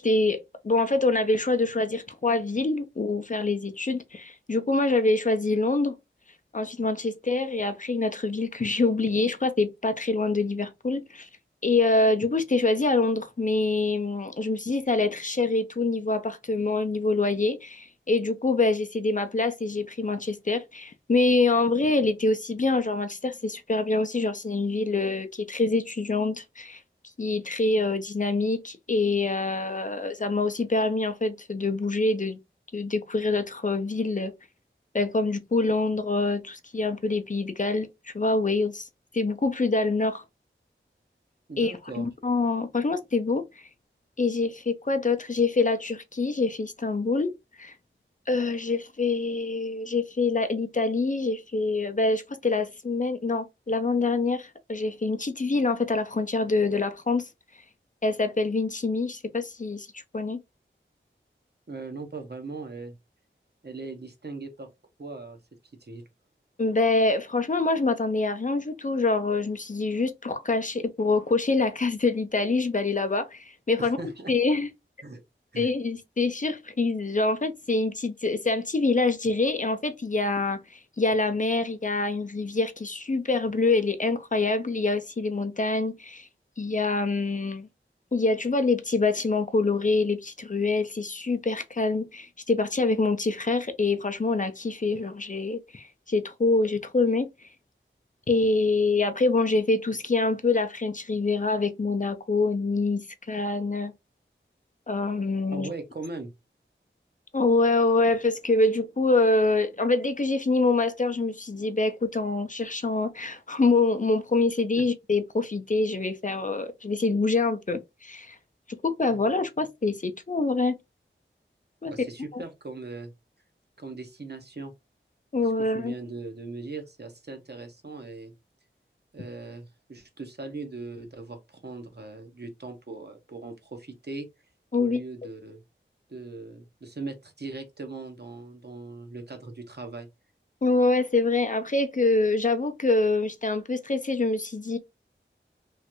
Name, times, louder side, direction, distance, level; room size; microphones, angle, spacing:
voice 1, 0.0-6.0 6.5-11.3 11.6-26.8 27.2-32.4 32.7-34.3 34.9-38.9 39.1-40.2 41.6-43.7 44.2-47.3 47.6-47.8 48.3-57.3 58.0-60.4 66.6-74.0 74.3-74.7 75.6-86.3 86.6-87.7 88.1-97.3 98.3-103.9 104.9-105.7 107.3-118.4 118.7-120.8 121.8-121.9 122.3-122.4 125.3-125.9 134.7-135.0 140.6-144.8, left 3 dB, 40° left, 0.4 m, -25 dB
voice 2, 41.5-42.1 61.7-62.9 63.6-64.7 65.0-65.4 65.8-66.0 73.8-74.3 75.0-75.2 75.5-75.7 105.5-106.3 114.8-114.9 121.8-123.1 123.8-124.7 125.6-128.3 129.1-134.3 134.8-135.6 136.1-140.1, right 3 dB, 55° right, 0.8 m, -39 dB
3.1 x 2.4 x 2.9 m
wide cardioid pair, 50°, 21 cm